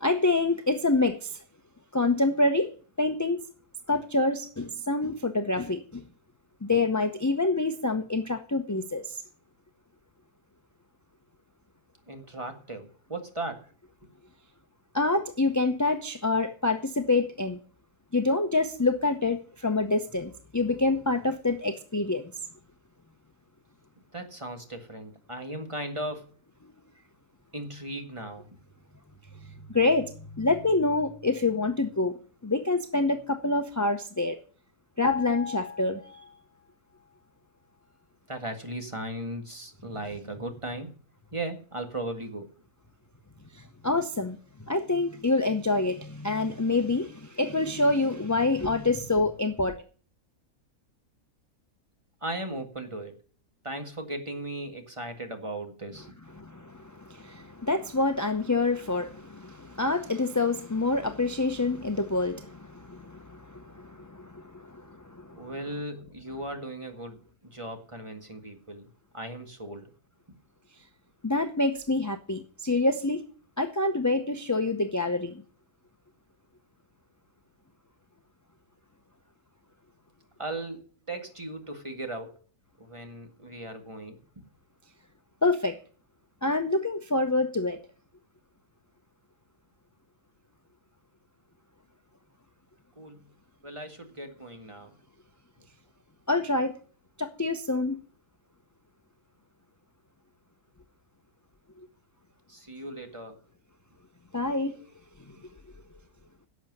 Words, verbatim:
I think it's a mix: contemporary paintings, sculptures, some photography. There might even be some interactive pieces. Interactive. What's that? Art you can touch or participate in. You don't just look at it from a distance, you become part of that experience. That sounds different. I am kind of intrigued now. Great, let me know if you want to go. We can spend a couple of hours there. Grab lunch after. That actually sounds like a good time. Yeah, I'll probably go. Awesome. I think you'll enjoy it, and maybe it will show you why art is so important. I am open to it. Thanks for getting me excited about this. That's what I'm here for. Art deserves more appreciation in the world. Well, you are doing a good job convincing people. I am sold. That makes me happy. Seriously, I can't wait to show you the gallery. I'll text you to figure out when we are going. Perfect. I'm looking forward to it. Cool. Well, I should get going now. Alright, talk to you soon. See you later. Bye.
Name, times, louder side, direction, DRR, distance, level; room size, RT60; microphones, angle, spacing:
voice 1, 0.0-1.4 1.9-2.7 3.0-3.4 3.9-6.0 6.6-9.2 14.9-17.6 18.1-22.3 29.7-32.2 32.4-34.4 35.0-36.0 43.5-44.4 44.6-49.8 56.3-65.5 71.2-73.2 73.6-75.4 85.4-85.8 86.4-87.8 96.3-96.8 97.2-98.0 104.3-104.8, left 2 dB, 15° left, 7 dB, 0.6 m, -27 dB
voice 2, 12.1-13.7 24.1-26.3 27.5-28.5 38.3-40.9 41.3-42.5 52.2-53.2 53.6-56.1 65.4-68.9 69.1-69.9 80.4-82.4 82.8-84.2 93.0-93.2 93.6-94.9 102.5-103.4, right 1 dB, 20° right, 5 dB, 1.8 m, -37 dB
sound 1, 35.0-36.7 36.9-37.2, left 6 dB, 75° left, 1.5 m, -36 dB
11.0 x 7.3 x 7.9 m, 0.41 s
omnidirectional pair, 1.5 m